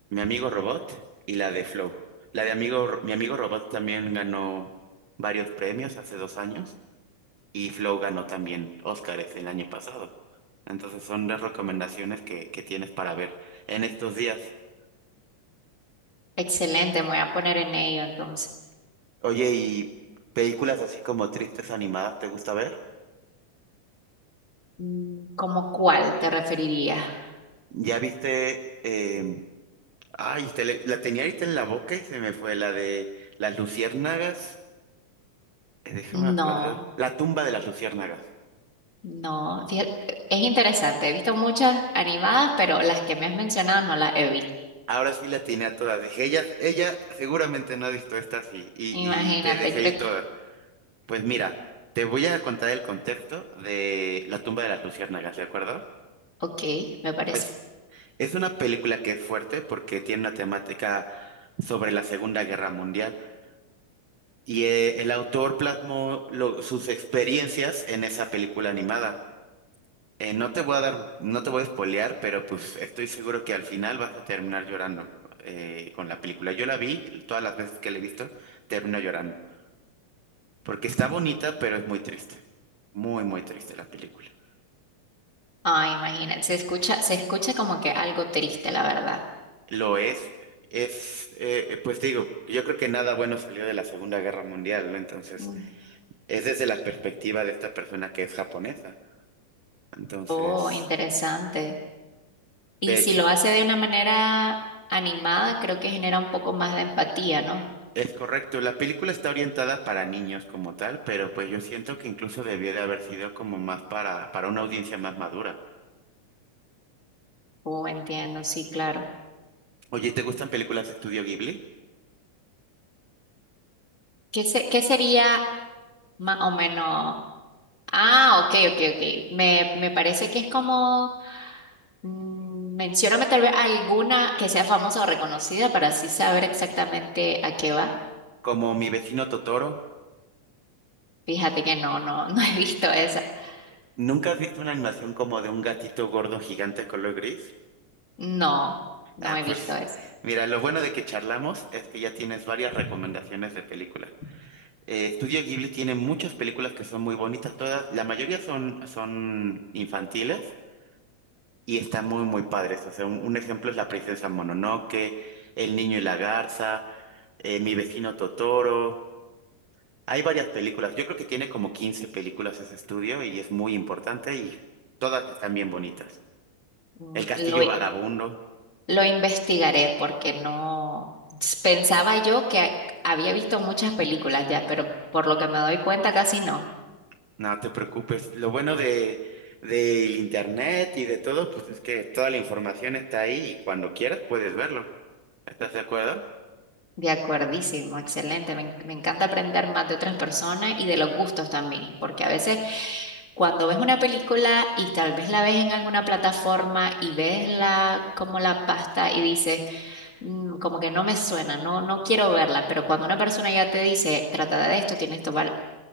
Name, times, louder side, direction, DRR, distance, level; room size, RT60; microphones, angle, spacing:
voice 1, 0.1-1.0 1.3-2.0 2.3-4.7 5.2-6.7 7.5-10.1 10.7-14.5 19.2-19.9 20.4-22.8 27.7-28.6 28.8-29.4 30.2-34.5 35.9-38.2 44.9-50.2 51.1-51.5 52.0-55.8 57.3-57.5 57.9-63.3 64.5-69.2 70.2-75.1 75.4-79.3 80.7-82.4 82.9-84.3 89.7-90.3 90.7-96.0 96.3-98.9 100.0-100.8 102.9-103.2 108.0-115.5 119.9-121.6 138.4-139.8 144.0-147.5 149.2-160.5 161.7-169.0 170.1-174.6 175.0-176.2 177.1-178.4 187.4-194.9 195.6-196.2, right 7 dB, 70° right, 8 dB, 1.6 m, -29 dB
voice 2, 16.5-18.5 24.8-27.3 36.1-36.8 39.0-39.8 40.3-44.4 48.9-49.9 56.4-57.4 85.6-89.2 95.4-95.6 100.3-101.8 102.8-104.5 104.9-107.6 117.6-119.0 124.3-125.4 126.2-127.1 127.9-131.6 132.0-137.9 141.3-143.7 148.2-148.7 149.2-149.8 177.0-177.7 178.9-181.0 181.4-182.7 183.0-184.9 185.1-186.6 197.0-215.5, equal, 35° left, 2 dB, 1.3 m, -24 dB
20.0 x 19.5 x 8.4 m, 1.2 s
omnidirectional pair, 3.7 m